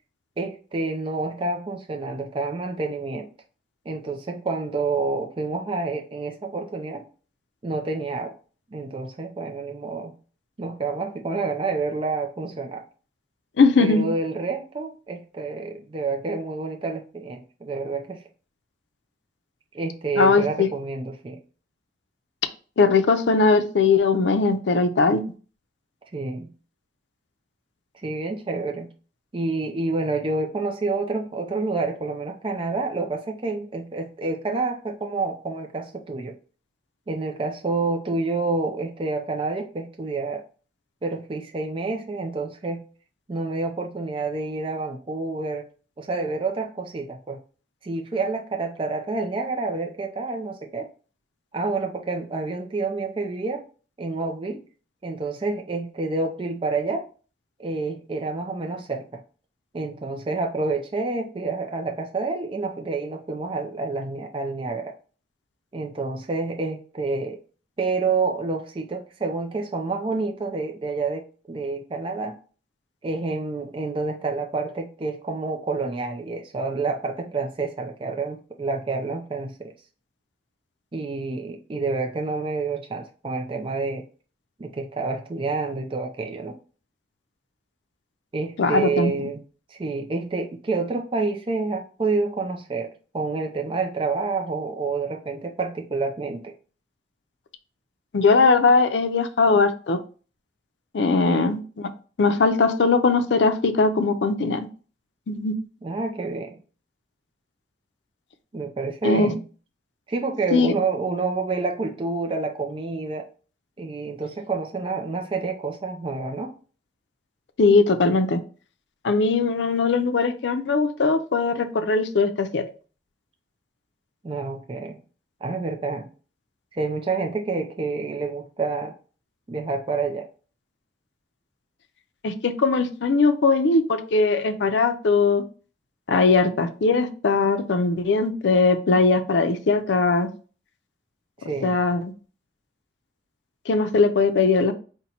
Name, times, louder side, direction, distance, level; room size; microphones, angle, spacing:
voice 1, 0.4-3.3 3.9-7.0 7.6-8.3 8.7-10.1 10.6-12.8 13.8-18.2 19.7-21.4 26.1-26.5 28.0-28.9 29.3-36.4 37.1-40.4 41.0-42.8 43.3-45.7 46.0-47.4 47.8-50.9 51.5-53.6 54.0-54.6 55.0-57.0 57.6-59.2 59.7-64.9 65.7-67.4 67.8-72.3 73.0-79.7 80.9-84.1 84.6-86.6 88.3-89.4 89.7-96.5 101.3-101.5 105.8-106.6 108.5-109.4 110.1-113.3 113.8-116.5 124.2-125.0 125.4-126.1 126.7-128.9 129.5-130.3 141.4-141.7, right 3 dB, 30° right, 0.4 m, -28 dB
voice 2, 13.6-14.1 20.2-20.7 22.8-25.2 88.6-89.1 98.1-100.0 100.9-101.9 102.2-104.7 105.3-105.6 109.0-109.3 110.5-110.7 117.6-118.4 119.0-122.6 132.2-135.4 136.1-140.3 141.6-142.1 143.7-144.7, left 4 dB, 75° left, 0.5 m, -20 dB
4.1 x 2.2 x 4.1 m
head